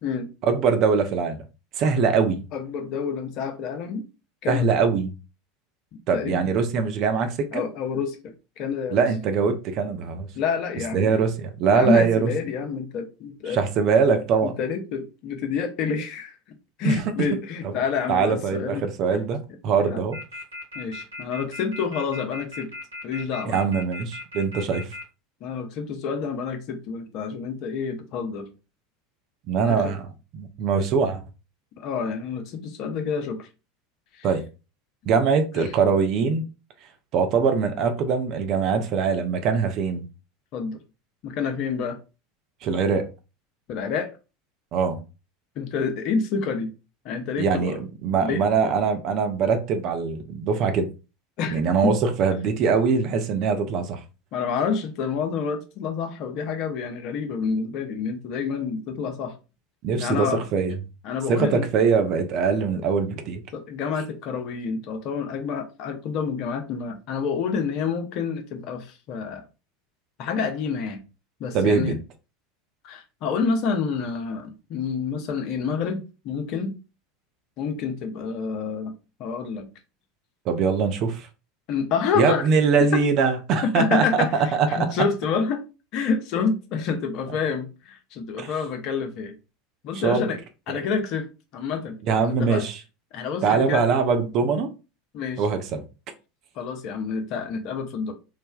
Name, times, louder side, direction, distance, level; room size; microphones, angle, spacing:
voice 1, 0.4-1.4 1.8-2.4 4.5-5.1 6.1-7.6 8.9-10.3 10.9-12.3 13.5-14.5 16.8-17.0 18.1-20.2 23.5-24.9 29.5-30.1 30.3-31.2 34.2-34.4 35.1-36.5 37.1-40.0 42.6-43.1 44.7-45.0 47.4-47.7 48.0-50.9 51.5-54.0 59.8-60.7 61.3-63.4 71.5-72.0 80.5-81.3 82.2-84.9 88.4-88.5 89.9-90.2 90.7-90.8 92.0-92.7 93.4-94.7 95.4-95.8, right 5 dB, 45° right, 0.5 m, -22 dB
voice 2, 2.5-4.1 4.4-4.8 6.1-6.4 7.5-9.1 10.4-11.1 11.7-13.6 14.4-16.4 16.8-19.2 19.9-20.0 20.7-22.7 23.0-23.7 25.4-28.5 29.6-29.9 31.8-33.5 34.1-34.3 35.5-35.7 40.5-40.8 41.2-42.0 43.7-44.1 45.6-46.7 47.0-47.8 48.2-48.4 51.4-51.9 54.3-59.3 60.0-60.4 61.0-61.7 63.1-63.2 63.5-69.4 70.2-71.0 71.4-71.9 72.8-76.7 77.6-78.9 79.2-79.7 81.7-82.5 82.8-83.0 83.6-85.6 85.9-89.3 89.8-90.4 90.7-92.6 93.1-93.8 94.4-94.5 95.1-95.5 96.6-98.1, left 5 dB, 50° left, 0.6 m, -28 dB
sound 1, 20.1-25.0, left 2 dB, 85° right, 1.6 m, -37 dB
3.2 x 2.1 x 2.3 m
figure-of-eight pair, 80°, 0 cm